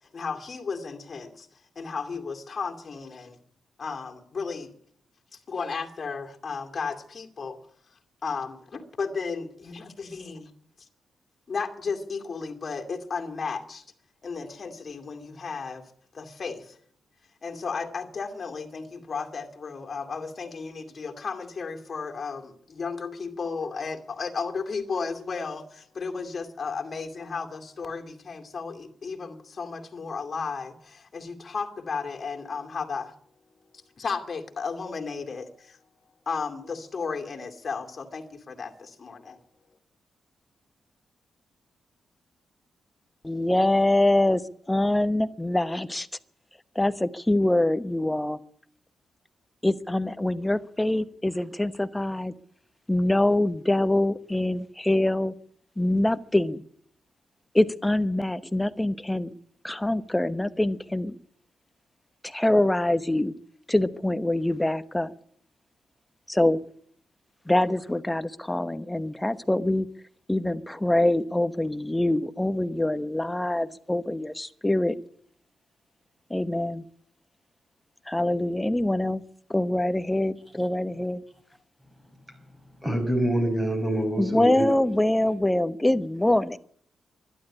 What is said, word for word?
and how he was intense and how he was taunting and um, really going after um, God's people. Um, but then you have to be not just equally, but it's unmatched in the intensity when you have the faith. And so I, I definitely think you brought that through. Um, I was thinking you need to do a commentary for um, younger people and, and older people as well. But it was just uh, amazing how the story became so e- even so much more alive as you talked about it, and um, how the topic illuminated um, the story in itself. So thank you for that this morning. Yes, unmatched. That's a key word, you all. It's um, when your faith is intensified, no devil in hell, nothing. It's unmatched. Nothing can conquer. Nothing can terrorize you to the point where you back up. So that is what God is calling. And that's what we even pray over you, over your lives, over your spirit. Amen. Hallelujah. Anyone else? Go right ahead. Go right ahead. Uh, good morning, y'all. I'm Well, well, well. Good morning.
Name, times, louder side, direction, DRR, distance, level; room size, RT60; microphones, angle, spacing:
voice 1, 0.0-1.5 1.8-3.4 3.8-4.7 5.3-7.6 7.9-10.5 11.5-13.8 14.2-16.8 17.4-33.1 34.0-35.8 36.3-39.4, left 5 dB, 45° left, 4 dB, 2.5 m, -34 dB
voice 2, 43.2-44.4 44.7-46.1 46.7-48.4 49.6-52.3 52.9-55.3 55.8-56.6 57.5-59.3 59.6-61.2 62.2-63.3 63.7-65.1 66.3-66.6 67.5-69.9 70.3-75.0 76.3-76.8 78.1-79.2 79.5-81.2 84.2-86.6, left 1 dB, 10° left, 13 dB, 1.0 m, -24 dB
voice 3, 82.8-84.7, right 1 dB, 10° right, 5 dB, 5.7 m, -25 dB
12.0 x 11.0 x 9.8 m, 0.62 s
cardioid pair, 75°, 0 cm